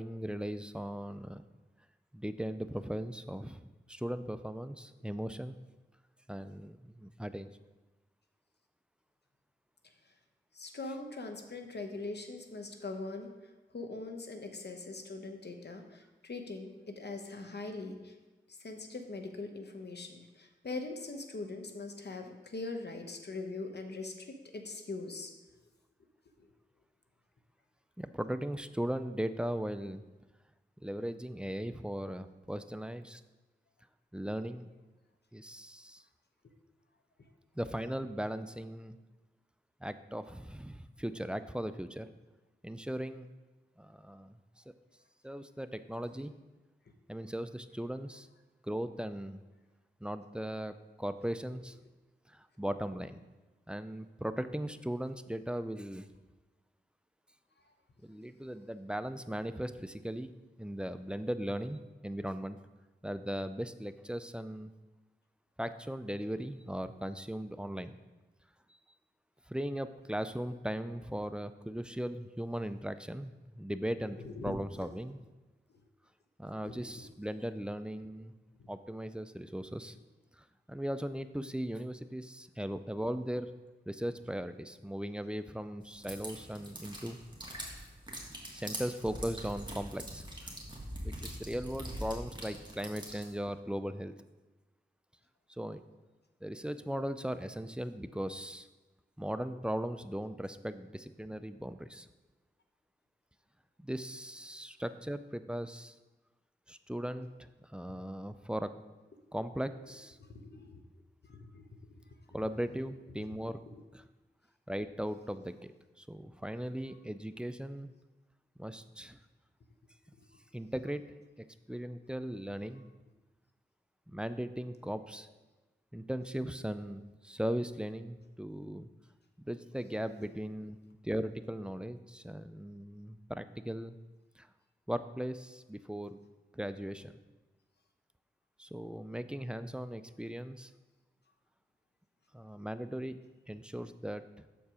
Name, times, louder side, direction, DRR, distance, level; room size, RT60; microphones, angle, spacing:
voice 1, 0.0-1.4 2.1-5.6 6.3-7.5 28.0-30.0 30.8-33.2 34.1-34.7 35.3-36.0 37.6-39.0 39.8-42.1 42.6-43.3 43.8-44.4 45.2-46.3 47.1-48.3 48.6-49.4 50.0-51.8 52.3-53.2 53.7-56.1 58.0-60.3 60.6-62.6 63.0-64.7 65.6-68.0 69.5-74.2 74.4-75.2 76.4-78.3 78.7-80.0 80.4-83.5 83.9-87.2 88.5-90.2 91.0-94.1 95.6-95.8 96.4-98.7 99.2-102.1 103.8-105.9 106.7-108.7 109.3-110.2 112.3-113.6 113.9-114.0 114.7-115.7 116.0-117.9 118.6-119.2 120.5-121.0 121.7-122.9 124.1-125.3 125.9-128.9 129.5-130.8 131.0-134.0 134.4-134.5 134.9-136.2 136.5-137.2 138.6-140.7 142.3-143.2 143.5-144.4, equal, 5° right, 11 dB, 0.4 m, -38 dB
voice 2, 10.5-13.3 13.7-18.1 18.5-24.3 24.5-25.3 26.4-26.5 74.2-74.6 75.7-75.8 76.6-77.0 110.2-110.8 111.2-112.0 112.3-112.4 113.2-113.3 113.7-113.8, left 3 dB, 65° left, 4 dB, 0.9 m, -42 dB
sound 1, 85.9-93.3, equal, 25° right, 1.5 m, -43 dB
6.7 x 4.6 x 5.0 m, 1.2 s
cardioid pair, 40°, 19 cm